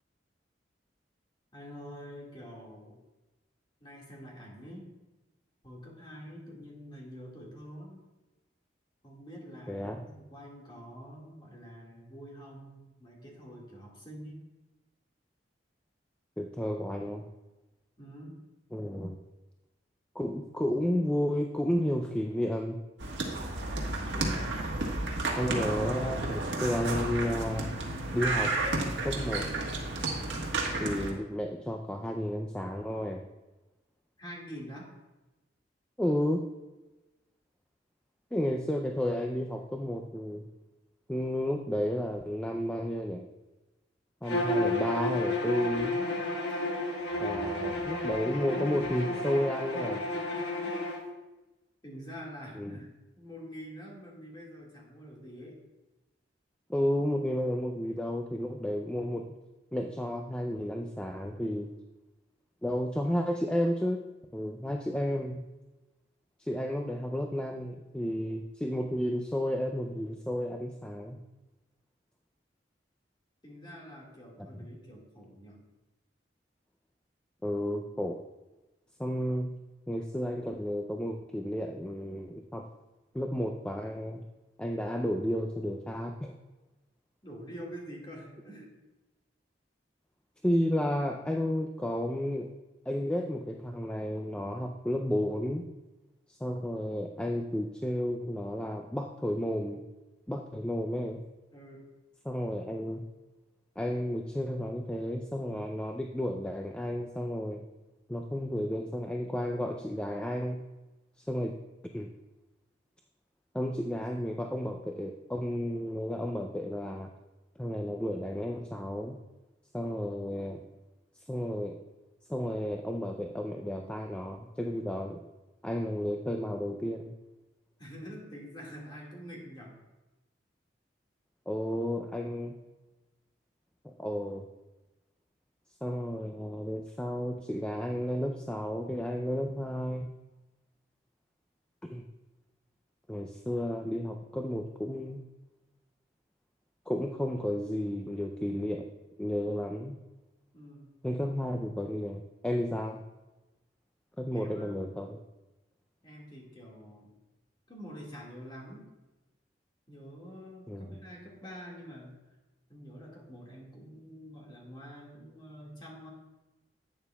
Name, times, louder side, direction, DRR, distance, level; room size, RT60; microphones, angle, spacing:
voice 1, 1.5-3.0 3.8-4.9 5.6-8.1 9.0-14.4 18.0-18.4 34.2-34.9 51.8-55.6 73.4-75.6 87.2-88.7 101.5-101.9 127.8-129.7 150.5-150.9 154.3-154.9 156.0-157.1 157.7-158.9 159.9-162.2 162.7-166.1, equal, 25° left, -2 dB, 1.9 m, -46 dB
voice 2, 9.7-10.0 16.4-17.3 18.7-19.2 20.2-22.8 24.1-24.5 25.3-27.7 28.1-28.5 29.0-29.5 30.8-33.2 36.0-36.4 38.3-40.4 41.1-43.2 44.2-46.0 47.2-50.1 52.5-52.8 56.7-59.3 59.7-61.7 62.6-64.0 64.3-65.4 66.4-71.2 74.5-74.7 77.4-78.2 79.0-79.5 79.9-82.6 83.1-84.2 84.6-86.3 90.4-92.5 92.9-95.6 96.3-99.8 100.3-101.2 102.2-103.0 103.8-107.6 108.1-110.6 111.2-111.5 111.9-112.1 113.5-117.1 117.6-119.2 119.7-120.6 121.3-121.8 122.3-125.2 125.6-127.1 131.5-132.6 133.8-134.5 135.8-140.1 141.8-142.1 143.1-145.3 146.9-148.9 149.2-150.0 151.0-153.0 154.2-155.2 160.7-161.0, equal, 5° left, 3 dB, 0.4 m, -32 dB
sound 1, 23.0-31.1, right 2 dB, 85° right, 1.4 m, -32 dB
Bowed string instrument, 44.2-51.0, left 1 dB, 75° left, 1.4 m, -32 dB
11.0 x 8.7 x 2.3 m, 1.1 s
head